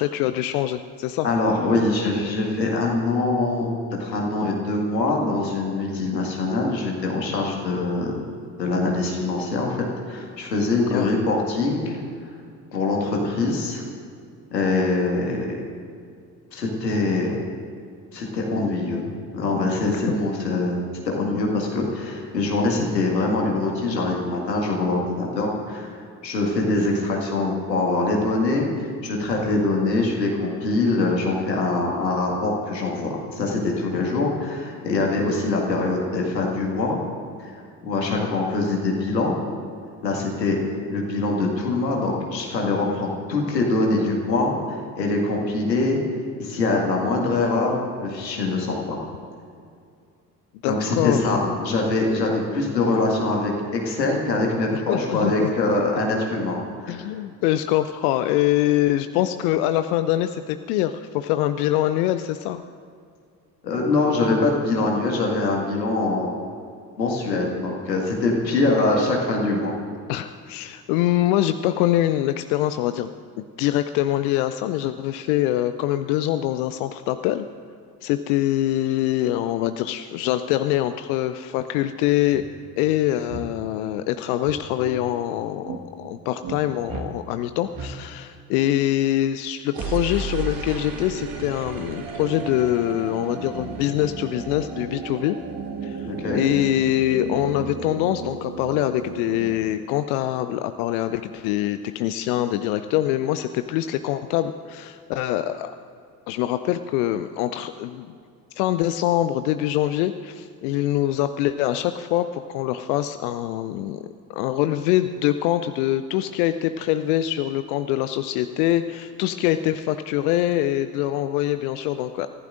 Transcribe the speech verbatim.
Ça, tu as dû changer, c'est ça? Alors oui, j'ai j'ai fait un an, peut-être un an et deux mois dans une multinationale. J'étais en charge de, de l'analyse financière en fait. Je faisais du D'accord. reporting pour l'entreprise et c'était c'était ennuyeux. Non, bah, c'est c'est le mot, c'est- c'était ennuyeux parce que mes journées c'était vraiment une routine. J'arrive au matin, je vais à l'ordinateur, je fais des extractions pour avoir les données, je traite les données, je les compile, j'en fais un, un rapport que j'envoie. Ça, c'était tous les jours. Et il y avait aussi la période des fins du mois, où à chaque fois on faisait des bilans. Là, c'était le bilan de tout le mois, donc il fallait reprendre toutes les données du mois et les compiler. S'il y a la moindre erreur, le fichier ne sort pas. Donc c'était D'accord. ça. J'avais, j'avais plus de relations avec Excel qu'avec mes proches ou avec euh, un être humain. Oui, je comprends. Et je pense qu'à la fin d'année, c'était pire. Il faut faire un bilan annuel, c'est ça? Euh, non, j'avais pas de bilan annuel, j'avais un bilan mensuel. Donc euh, c'était pire à chaque fin du mois. Euh, Moi, j'ai pas connu une expérience, on va dire, directement liée à ça, mais j'avais fait euh, quand même deux ans dans un centre d'appel. C'était, on va dire, j'alternais entre faculté et, euh, et travail. Je travaillais en, en part-time, en, à mi-temps. Et le projet sur lequel j'étais, c'était un projet de, on va dire, business to business, du B to B. Ok. Et on avait tendance donc à parler avec des comptables, à parler avec des techniciens, des directeurs, mais moi c'était plus les comptables. Euh, je me rappelle que entre fin décembre, début janvier, ils nous appelaient à chaque fois pour qu'on leur fasse un, un relevé de compte de tout ce qui a été prélevé sur le compte de la société, tout ce qui a été facturé et de leur envoyer bien sûr donc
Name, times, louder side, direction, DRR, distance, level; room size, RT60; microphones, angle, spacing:
voice 1, 0.0-1.3 10.9-11.1 38.1-38.4 50.6-51.3 54.9-55.5 56.9-62.6 70.1-73.1 73.6-77.4 78.0-82.4 82.8-95.4 95.8-105.7 106.3-108.1 108.5-122.3, left 13 dB, 60° left, 11 dB, 0.6 m, -24 dB
voice 2, 1.2-3.7 4.0-8.3 8.6-12.0 12.7-13.8 14.5-15.6 16.5-17.4 18.1-20.8 21.0-37.0 37.4-37.5 37.8-39.4 40.0-40.6 40.9-46.0 46.4-49.0 50.6-57.1 63.6-66.5 67.0-69.7 96.0-96.4, left 2 dB, 85° left, -1 dB, 2.1 m, -23 dB
sound 1, 81.9-82.0 82.3-82.5 83.3-83.5 84.4-85.0 85.6-85.8 86.4-86.6 86.9-87.1 87.7-87.9 89.7-99.5, right 5 dB, 45° right, 1.9 m, -33 dB
29.0 x 15.0 x 2.6 m, 2.3 s
figure-of-eight pair, 50°, 49 cm